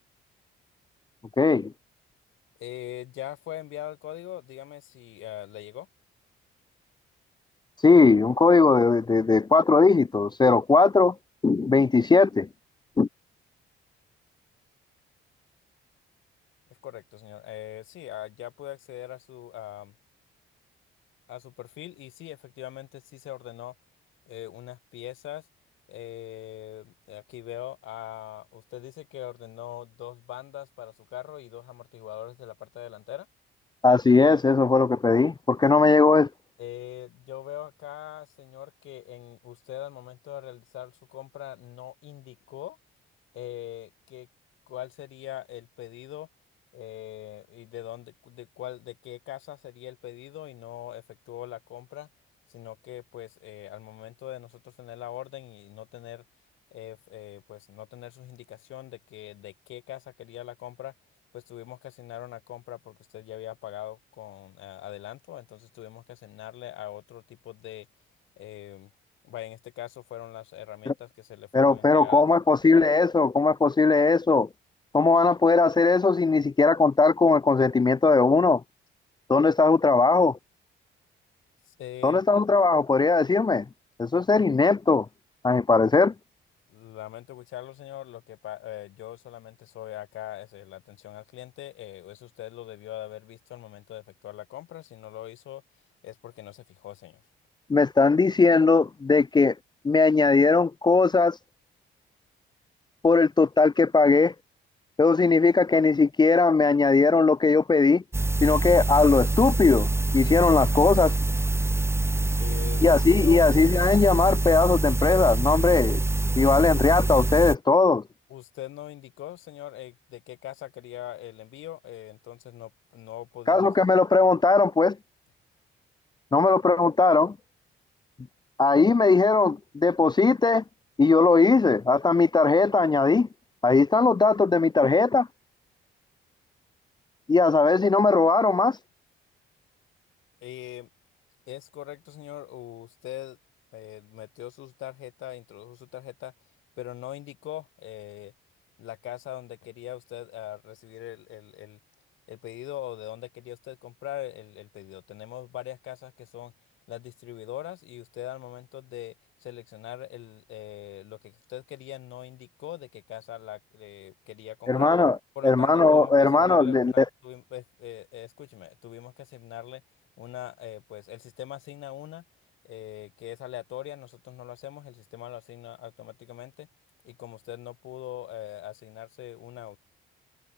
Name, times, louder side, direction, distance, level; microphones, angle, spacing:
voice 1, 1.4-1.7 7.8-11.1 11.4-12.5 13.0-13.1 33.8-36.3 70.9-71.0 71.5-74.5 74.9-78.6 79.3-80.4 82.0-83.6 84.0-85.1 85.4-86.1 97.7-99.5 99.8-101.4 103.0-104.3 105.0-108.0 108.4-109.9 110.1-111.2 112.8-116.0 116.4-118.0 123.5-125.0 126.3-127.3 128.6-130.6 131.0-133.3 133.6-135.3 137.3-138.8 164.7-165.2 165.4-167.0, left 4 dB, 20° left, 0.5 m, -19 dB
voice 2, 2.6-5.9 16.8-19.9 21.3-23.7 24.3-25.4 25.9-33.3 36.6-42.8 43.3-44.3 44.7-46.3 46.7-52.1 52.5-56.2 56.7-60.9 61.3-67.9 68.4-68.9 69.2-72.3 81.8-82.2 86.7-95.6 96.0-97.2 112.4-112.9 113.2-113.5 118.3-123.7 140.4-140.9 141.5-143.4 143.7-146.3 146.8-148.3 148.8-151.8 152.3-156.5 156.9-159.1 159.4-164.9 165.4-169.8 170.2-172.2 172.6-176.7 177.0-179.8, left 14 dB, 80° left, 2.1 m, -41 dB
sound 1, 108.1-117.5, right 2 dB, 15° right, 1.3 m, -25 dB
cardioid pair, 90°, 20 cm